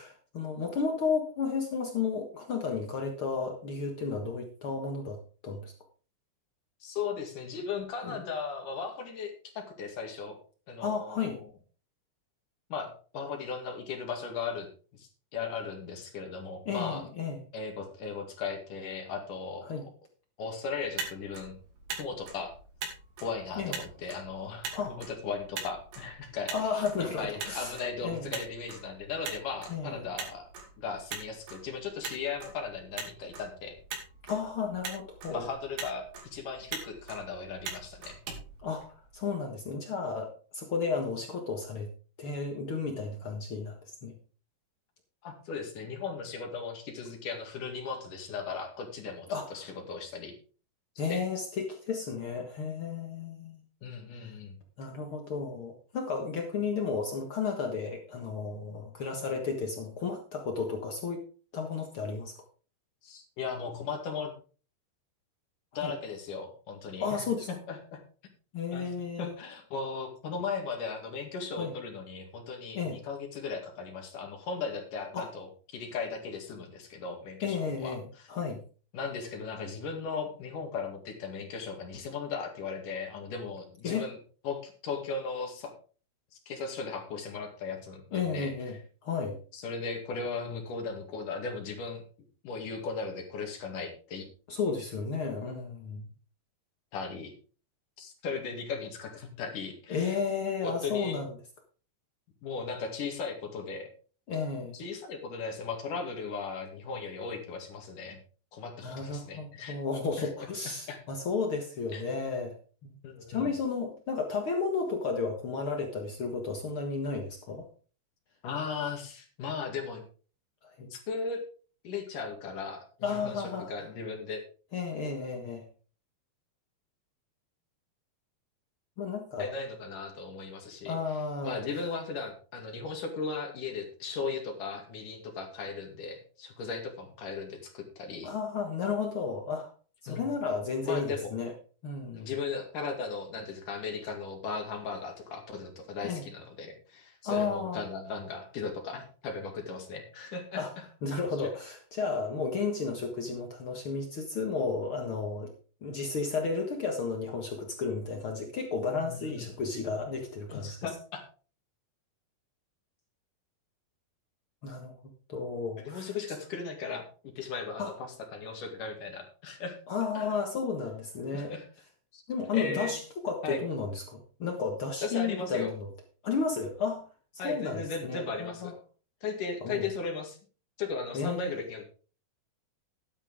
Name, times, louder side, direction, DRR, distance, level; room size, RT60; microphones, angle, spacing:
voice 1, 0.0-5.7 8.0-8.2 10.8-11.4 16.6-17.4 19.6-19.8 23.6-23.7 24.7-25.0 26.5-28.4 29.7-30.1 34.2-35.5 38.6-41.9 42.2-44.1 49.3-49.7 51.0-53.6 54.2-54.3 54.8-61.2 61.5-62.4 65.8-65.9 67.0-67.5 68.5-69.3 71.5-71.7 72.7-73.0 75.1-75.3 77.4-78.6 83.8-84.1 88.1-89.4 94.5-96.1 99.9-101.3 104.3-104.8 108.8-112.6 112.8-113.0 113.3-117.7 120.6-120.9 123.0-123.7 124.7-125.7 129.0-129.5 130.8-131.6 138.2-139.7 140.0-141.5 141.8-142.3 146.0-146.2 147.2-147.8 150.6-150.7 151.0-155.5 155.8-160.8 164.6-164.9 165.3-166.1 167.8-167.9 169.9-171.5 172.3-175.9 176.2-177.0 177.3-178.7 179.6-179.9 181.1-181.5, left 5 dB, 85° left, 3 dB, 1.1 m, -33 dB
voice 2, 6.8-10.4 10.7-11.5 12.7-14.7 14.9-17.0 17.5-19.8 20.4-21.6 22.0-22.5 23.2-26.7 27.2-30.5 30.8-33.8 35.3-38.2 45.2-50.3 51.1-51.2 53.8-54.6 63.0-64.3 65.7-67.1 67.5-68.0 68.7-78.2 78.9-84.2 84.4-85.7 86.5-88.5 89.5-92.0 92.4-94.2 96.9-97.3 98.0-100.2 100.6-101.2 102.4-103.9 104.7-108.2 108.5-109.8 110.2-111.0 111.9-112.0 113.0-113.5 118.4-120.0 120.9-121.4 121.8-124.4 129.4-131.0 131.4-138.3 140.1-140.3 140.8-141.3 142.1-150.6 151.4-151.5 159.0-159.4 160.5-161.2 165.8-169.8 170.1-170.3 171.3-171.6 172.1-172.2 172.5-172.9 173.4-173.6 175.0-175.7 177.4-178.7 179.2-180.4 180.8-181.8, left 5 dB, 55° left, 4 dB, 3.3 m, -37 dB
Motor vehicle (road), 20.7-39.3, right 4 dB, 80° right, 4.8 m, -43 dB
12.5 x 10.5 x 3.6 m, 0.38 s
omnidirectional pair, 5.0 m